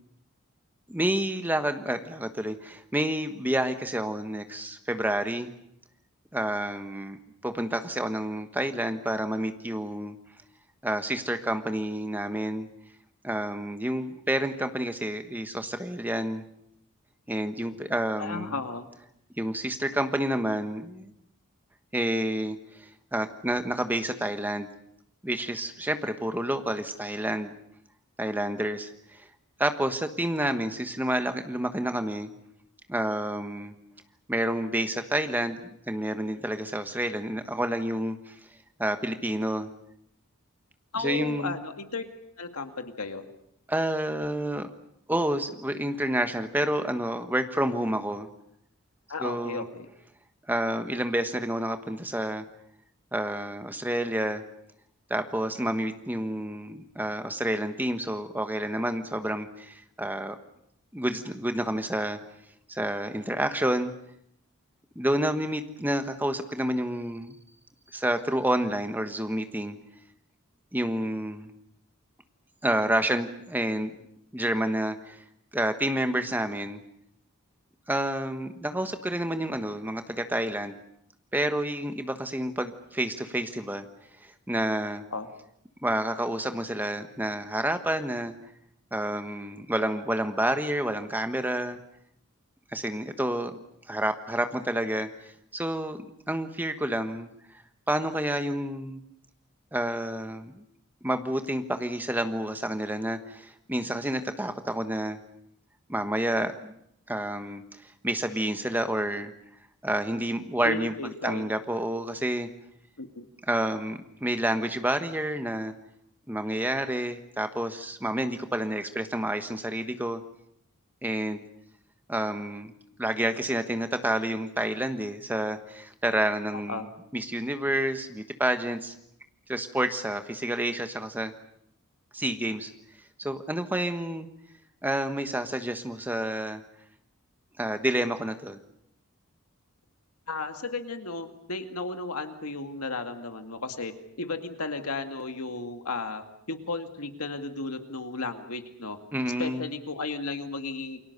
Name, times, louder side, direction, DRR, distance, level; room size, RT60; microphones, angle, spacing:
voice 1, 0.9-5.5 6.3-7.2 7.4-10.2 10.8-12.7 13.2-16.4 17.3-18.6 19.4-21.1 21.9-24.7 25.2-27.5 28.2-29.3 29.6-32.3 32.9-33.7 34.3-38.4 38.8-39.7 41.0-41.6 43.7-44.7 45.1-48.3 49.2-49.7 50.5-52.4 53.1-54.4 55.1-60.3 60.9-62.2 62.7-63.9 64.9-67.4 67.9-69.8 70.7-71.5 72.6-73.9 74.3-75.2 75.5-76.8 77.9-80.7 81.3-83.8 84.2-85.0 85.8-88.3 88.9-91.8 92.7-93.6 93.9-97.6 97.9-99.0 99.7-100.6 101.0-105.2 105.9-106.7 107.1-107.6 108.0-109.3 109.8-112.5 113.5-115.7 116.3-120.2 121.0-121.4 122.1-122.7 123.0-126.9 127.1-128.9 129.5-131.3 132.1-132.7 133.2-134.3 134.8-136.6 137.6-138.6 149.1-149.7, right 1 dB, 10° right, 8 dB, 1.4 m, -29 dB
voice 2, 18.2-18.9 40.9-42.0 42.4-43.3 49.1-49.9 85.1-85.3 110.6-111.5 113.0-113.3 126.7-126.9 140.3-149.0 149.3-151.0, left 3 dB, 85° left, 7 dB, 2.3 m, -34 dB
29.0 x 23.0 x 6.8 m, 0.72 s
head